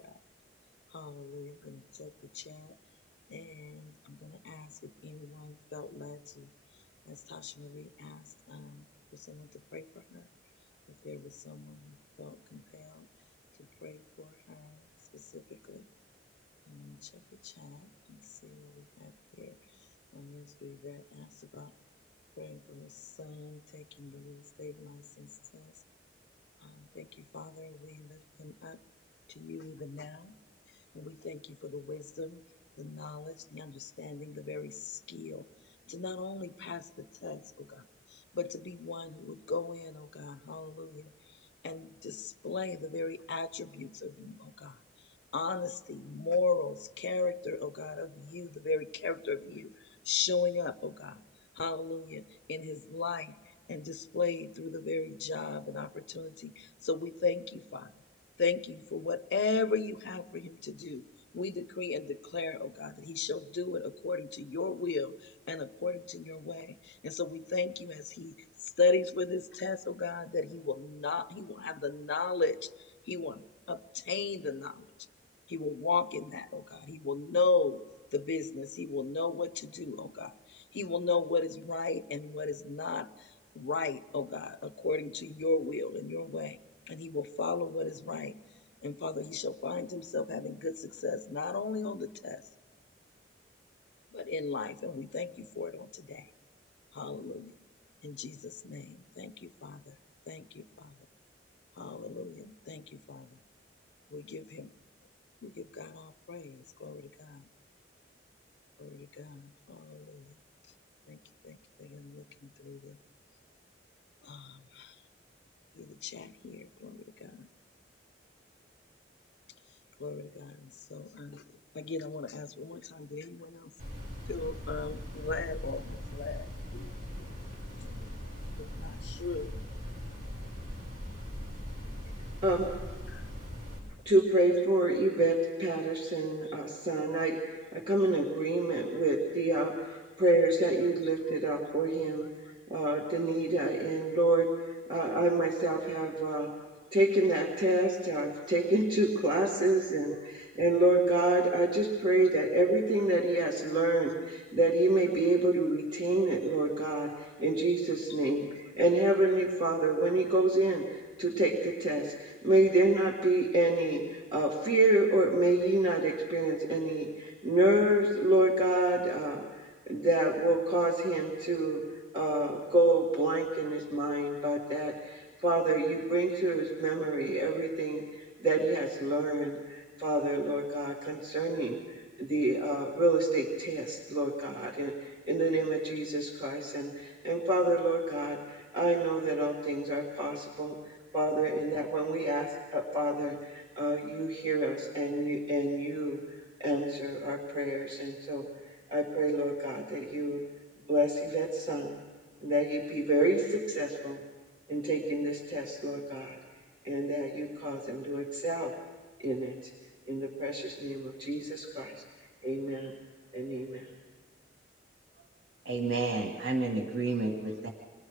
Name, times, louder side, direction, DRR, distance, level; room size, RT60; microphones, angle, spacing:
voice 1, 0.9-2.1 2.5-2.7 3.3-4.7 5.0-6.2 7.1-8.2 8.5-8.7 9.3-9.5 9.7-9.8 10.1-10.2 11.0-11.8 12.2-13.0 13.8-14.0 14.5-14.6 15.3-15.4 15.7-15.8 16.7-17.0 17.6-17.8 19.0-19.1 19.4-19.5 20.2-21.3 21.5-21.7 22.4-22.9 23.2-25.3 27.0-27.1 27.3-28.1 28.4-28.8 29.4-30.3 30.9-32.4 32.8-34.7 35.1-35.4 35.9-36.8 37.2-37.4 38.3-41.0 41.6-44.7 45.3-49.7 50.1-51.1 51.6-52.2 52.5-53.3 53.7-56.5 56.8-57.9 58.4-61.0 61.3-65.1 65.5-66.7 67.0-68.3 68.8-72.6 73.1-73.4 73.7-73.8 74.1-74.8 75.5-77.8 78.1-80.3 80.7-83.1 83.6-86.6 86.9-88.3 88.8-90.7 91.0-92.4 94.1-96.2 97.0-97.5 98.0-99.3 99.6-99.8 100.3-100.6 101.8-103.2 104.1-104.7 105.4-107.0 107.3-107.4 108.8-109.4 109.7-110.2 111.1-111.2 111.5-111.6 111.9-112.2 112.7-113.0 114.3-114.5 115.8-117.4 120.0-120.6 120.9-121.4 121.8-123.7 124.3-126.5 126.7-126.9 127.8-127.9 128.6-129.5 133.1-133.2, left 4 dB, 65° left, 15 dB, 0.5 m, -36 dB
sound 1, 123.8-133.8, left 1 dB, 45° right, 7.7 m, -41 dB
voice 2, 134.1-137.4 137.7-146.5 146.9-200.4 200.9-201.9 202.4-204.2 204.7-206.4 206.8-208.7 209.2-209.5 210.1-212.9 213.3-213.9, right 1 dB, 25° right, -3 dB, 2.0 m, -28 dB
voice 3, 215.7-217.7, right 3 dB, 75° right, 2 dB, 1.9 m, -31 dB
28.5 x 21.0 x 4.8 m, 1.4 s
head